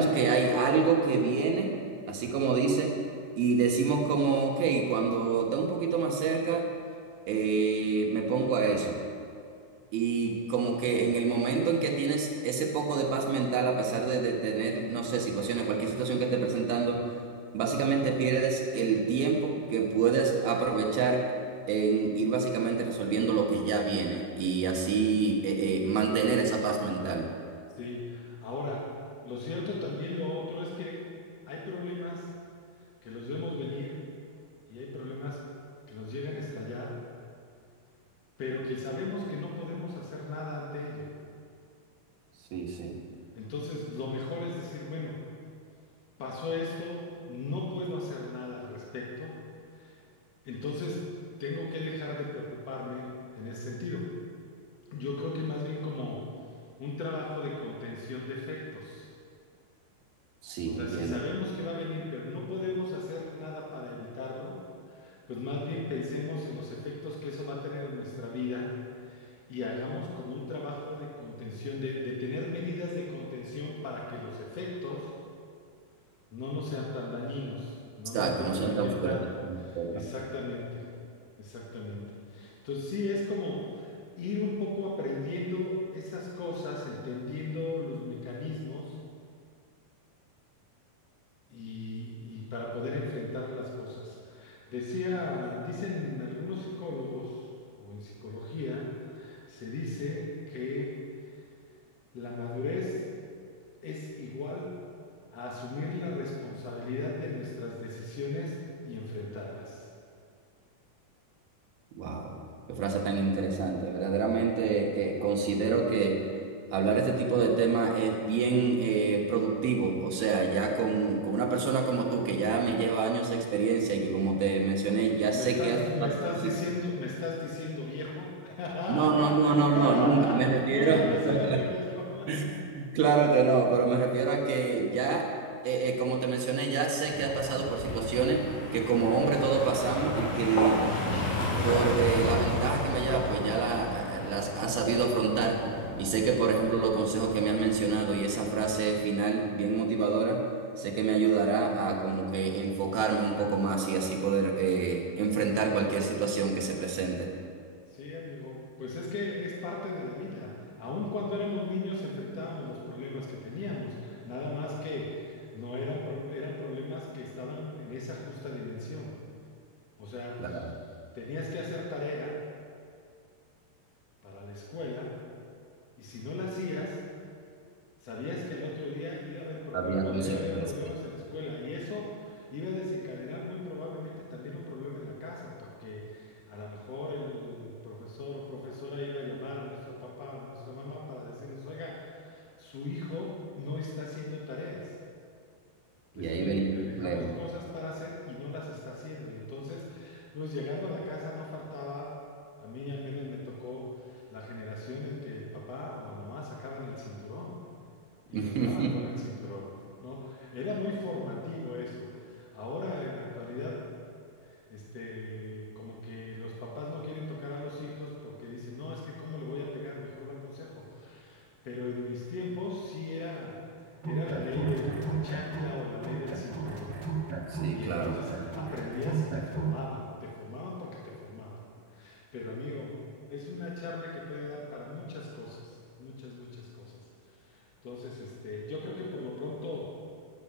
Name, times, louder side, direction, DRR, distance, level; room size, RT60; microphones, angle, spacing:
voice 1, 0.0-1.7 2.1-3.0 3.4-6.7 7.3-9.0 9.9-17.0 17.5-21.3 21.7-27.3 42.5-43.0 60.4-61.2 78.1-80.0 112.0-112.3 112.7-116.2 116.7-126.4 128.9-131.6 132.3-135.3 135.6-140.8 141.6-145.6 146.0-150.4 150.8-157.3 170.4-170.7 179.7-180.7 196.2-197.3 208.3-208.9 227.5-228.2, right 5 dB, 90° right, 2 dB, 3.2 m, -27 dB
voice 2, 27.8-28.8 29.2-31.0 31.5-32.3 33.0-34.0 34.7-35.4 35.9-36.9 38.4-41.1 43.4-45.2 46.2-49.4 49.7-50.0 50.4-51.0 51.4-54.1 54.9-59.1 60.7-64.6 64.9-75.1 76.3-79.3 79.6-80.9 81.4-89.0 91.5-97.5 97.8-100.9 101.2-101.4 102.1-103.0 103.8-104.7 105.3-108.6 108.8-109.9 125.3-132.5 157.9-160.5 160.8-169.2 170.0-170.7 171.1-172.4 174.2-175.1 176.0-177.0 178.0-194.9 196.1-202.2 202.6-207.6 208.3-209.7 210.0-213.8 214.4-223.6 224.0-226.9 227.7-231.6 231.9-233.0 233.3-237.0 237.4-239.8, left 3 dB, 55° left, -3 dB, 2.0 m, -37 dB
sound 1, 137.0-148.9, left 1 dB, 75° left, 4.4 m, -33 dB
sound 2, 223.9-225.7 226.0-229.8, right 5 dB, 45° right, 1.7 m, -34 dB
10.5 x 9.8 x 6.7 m, 2.3 s
omnidirectional pair, 4.2 m